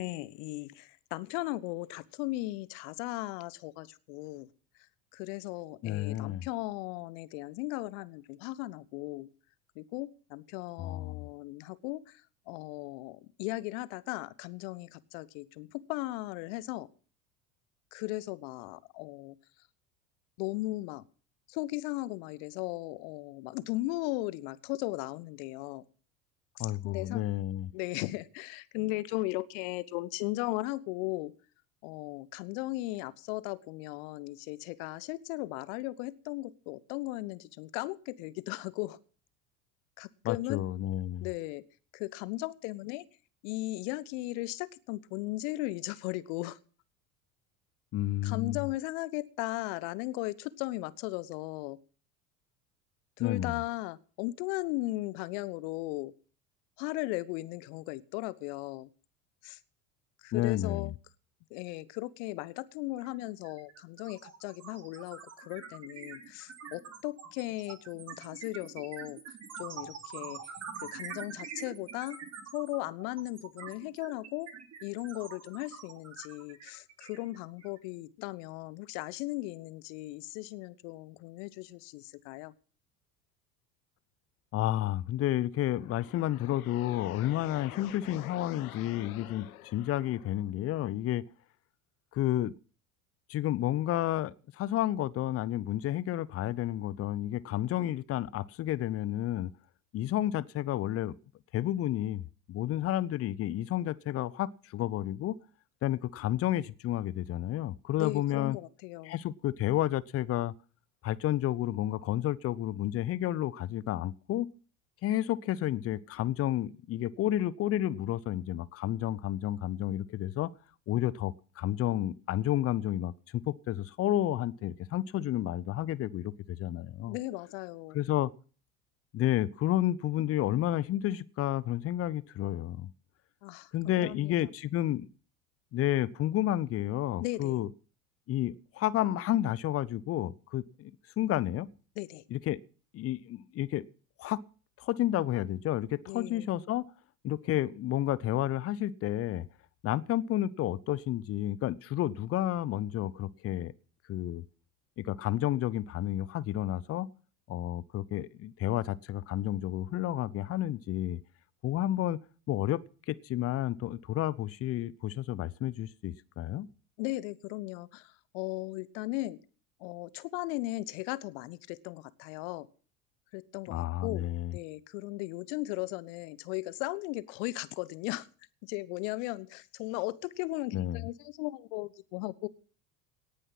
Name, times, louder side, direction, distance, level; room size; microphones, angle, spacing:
voice 1, 0.0-4.5 5.1-9.3 9.8-12.2 12.5-16.9 17.9-19.3 20.4-21.0 21.5-25.8 26.6-27.2 27.7-31.3 31.8-39.0 40.0-40.6 41.2-41.6 41.9-43.0 43.4-46.6 48.2-51.8 53.2-56.1 56.8-58.9 59.4-59.6 60.2-60.9 61.5-69.2 69.6-70.4 70.8-72.2 72.5-74.5 74.8-82.5 108.0-109.1 127.1-128.0 133.4-134.3 137.2-137.5 142.0-142.2 146.1-146.5 167.0-169.4 169.8-172.7 173.3-174.3 174.5-178.3 178.6-182.5, left 20 dB, 55° left, 1.2 m, -37 dB
voice 2, 5.8-6.4 10.8-11.3 26.6-27.7 40.2-41.3 47.9-48.6 53.2-53.6 60.3-60.9 84.5-91.2 92.1-92.5 93.3-99.5 99.9-101.2 101.5-105.4 105.8-108.6 109.0-110.5 111.0-114.5 115.0-120.5 120.9-127.2 127.9-128.3 129.1-132.9 133.7-135.1 135.7-137.7 138.3-140.9 141.2-141.7 142.3-142.6 142.9-143.8 144.2-144.4 144.8-146.9 147.2-149.5 149.8-153.7 154.1-154.4 155.0-157.1 157.5-161.2 161.6-162.2 162.5-162.8 163.1-166.7 173.7-174.6 180.7-181.1, left 13 dB, 30° left, 0.8 m, -31 dB
sound 1, 63.0-63.2 63.4-77.8, right 7 dB, 35° right, 3.3 m, -45 dB
sound 2, 85.5-90.5, left 14 dB, 70° left, 0.9 m, -47 dB
18.5 x 10.0 x 5.9 m
figure-of-eight pair, 75°, 44 cm